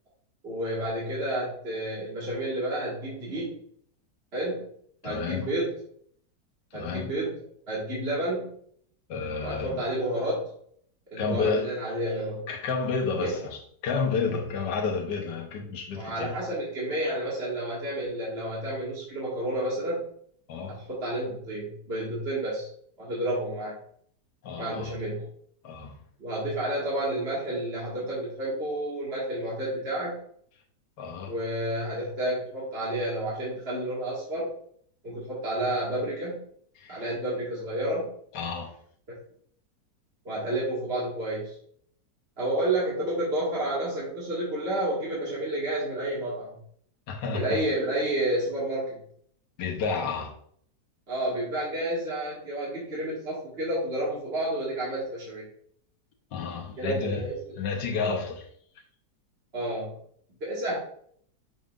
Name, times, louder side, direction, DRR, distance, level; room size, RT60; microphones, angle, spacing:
voice 1, 0.4-3.6 4.3-4.6 5.0-5.7 6.7-7.3 7.7-8.5 9.4-10.5 11.1-12.4 13.2-13.3 16.0-20.1 20.7-22.7 23.0-23.8 24.6-25.2 26.2-30.2 31.3-34.5 35.0-36.4 36.9-38.1 40.2-41.6 42.4-46.6 47.3-49.0 51.1-55.5 56.8-57.3 58.0-58.2 59.5-59.9 60.4-60.8, right 1 dB, 35° right, -8 dB, 2.2 m, -30 dB
voice 2, 5.0-5.5 6.7-7.2 9.1-9.8 11.2-11.8 12.5-16.4 20.5-20.8 24.4-24.9 25.6-26.0 31.0-31.4 36.7-37.1 38.3-38.8 47.1-47.7 49.6-50.3 56.3-57.3 57.6-58.4, left 5 dB, 75° left, 0 dB, 1.7 m, -31 dB
6.8 x 5.5 x 2.5 m, 0.63 s
omnidirectional pair, 1.9 m